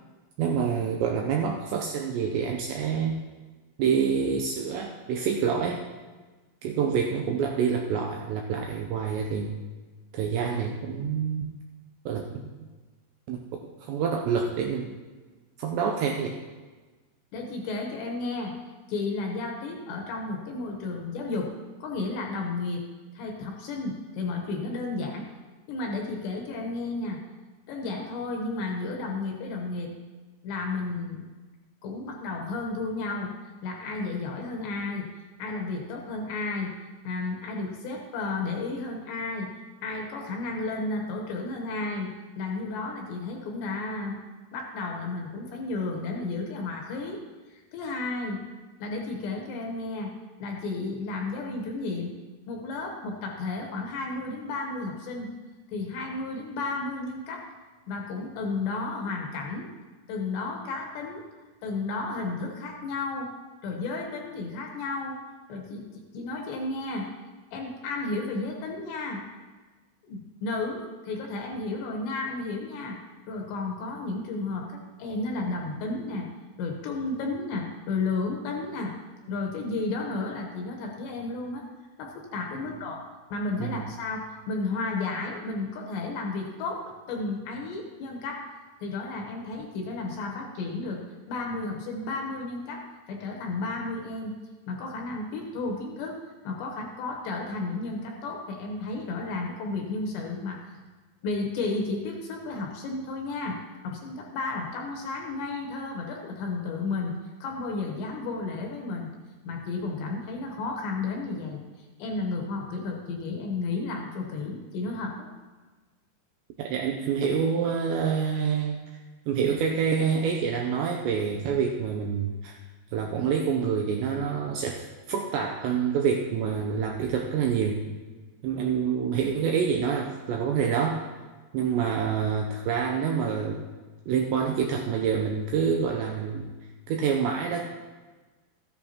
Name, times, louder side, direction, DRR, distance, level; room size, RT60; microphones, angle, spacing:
voice 1, 0.4-3.2 3.8-5.8 6.6-9.6 10.1-11.5 12.1-12.3 12.6-12.7 13.3-13.4 13.9-14.9 15.6-16.4 82.6-82.7 83.6-83.9 116.6-118.8 119.3-122.6 122.9-127.8 128.4-131.0 131.5-133.6 134.1-136.5 136.9-137.6, right 6 dB, 85° right, 2 dB, 2.6 m, -27 dB
voice 2, 17.3-18.5 18.9-21.5 21.8-22.8 23.2-25.3 25.7-27.2 27.7-29.9 30.4-31.2 31.8-33.3 33.6-35.1 35.4-36.7 37.0-39.5 39.8-42.1 42.4-44.2 44.5-47.2 47.5-48.4 48.8-50.1 50.4-52.1 52.5-55.3 55.7-57.4 57.9-59.7 60.1-61.2 61.6-63.3 63.6-65.1 65.5-65.8 66.1-67.1 67.5-69.2 70.0-73.0 73.3-74.6 75.0-76.3 76.6-78.9 79.3-81.6 82.0-83.0 83.3-84.2 84.5-86.8 87.1-88.4 88.8-91.0 91.3-94.3 94.7-96.2 96.4-100.6 101.2-103.6 103.8-107.1 107.4-109.1 109.4-111.6 112.0-115.3, left 3 dB, 70° left, 1 dB, 3.0 m, -32 dB
14.0 x 10.5 x 2.9 m, 1.3 s
omnidirectional pair, 5.7 m